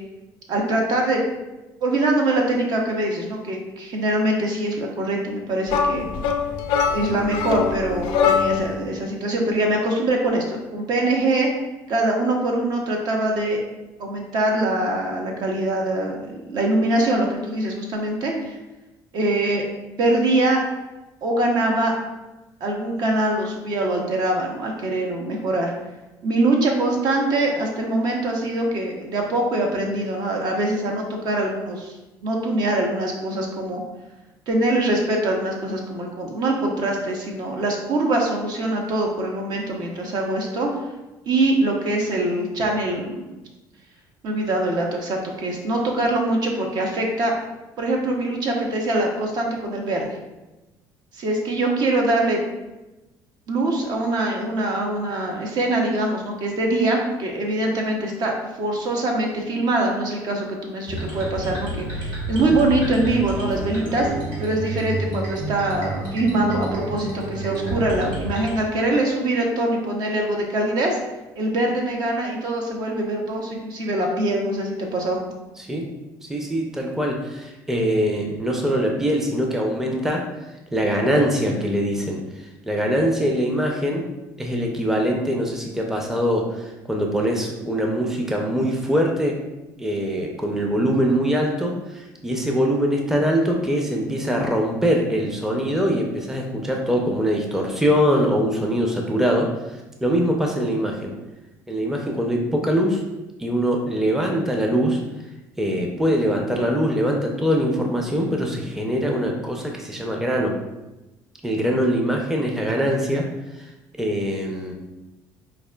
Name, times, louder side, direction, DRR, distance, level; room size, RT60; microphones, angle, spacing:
voice 1, 0.5-1.2 1.8-6.1 6.9-11.5 11.9-13.6 14.0-18.6 19.1-19.6 20.0-20.6 21.2-21.9 22.6-25.7 26.2-32.0 32.2-33.8 34.5-40.8 41.3-43.2 44.2-47.3 47.8-50.1 51.1-52.4 53.5-58.3 58.6-64.1 64.4-71.0 71.4-75.2, right 2 dB, 60° right, 1 dB, 0.7 m, -23 dB
sound 1, 5.7-8.8, left 6 dB, 85° left, 0.4 m, -23 dB
sound 2, 60.9-68.5, right 2 dB, 80° right, 1.4 m, -29 dB
voice 2, 76.3-80.2 80.7-82.2 82.7-84.1 84.4-89.4 89.8-99.5 100.0-101.1 101.7-103.0 103.4-105.0 105.6-110.5 111.4-113.2 113.6-113.7 114.0-114.7, equal, 5° right, 0 dB, 0.5 m, -23 dB
4.7 x 2.4 x 2.2 m, 1.0 s
cardioid pair, 100°, 8 cm